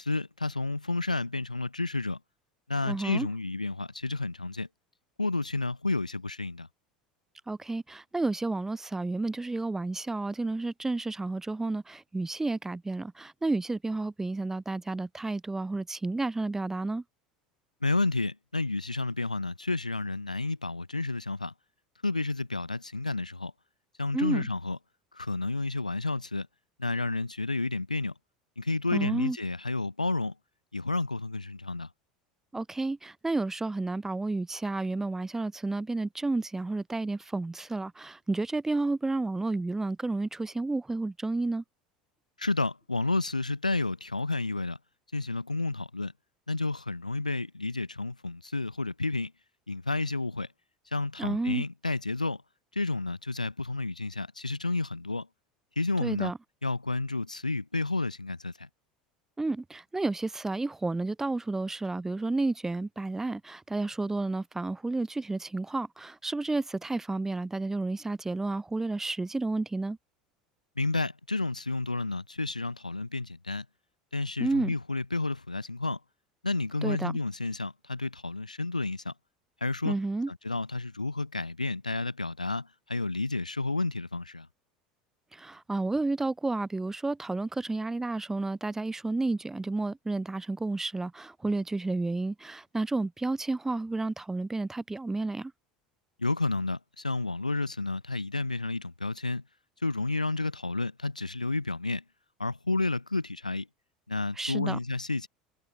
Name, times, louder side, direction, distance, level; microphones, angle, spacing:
voice 1, 0.0-2.2 2.7-4.7 5.2-6.7 17.8-21.5 22.0-23.5 24.0-24.8 25.1-26.5 26.8-28.1 28.6-30.3 30.7-31.9 42.4-44.8 45.1-46.1 46.5-49.3 49.7-50.5 50.9-52.4 52.7-55.3 55.8-56.3 56.6-58.7 70.8-73.7 74.1-76.0 76.4-79.1 79.6-80.0 80.3-84.5 96.2-99.4 99.8-102.0 102.4-103.7 104.1-105.3, left 3 dB, 85° left, 1.8 m, -31 dB
voice 2, 2.8-3.3 7.5-17.0 24.1-24.5 28.9-29.4 32.5-41.6 51.2-51.6 56.0-56.4 59.4-70.0 74.4-74.7 76.8-77.1 79.9-80.3 85.3-95.5 104.4-104.8, right 2 dB, 10° right, 3.6 m, -31 dB
figure-of-eight pair, 75°, 4 cm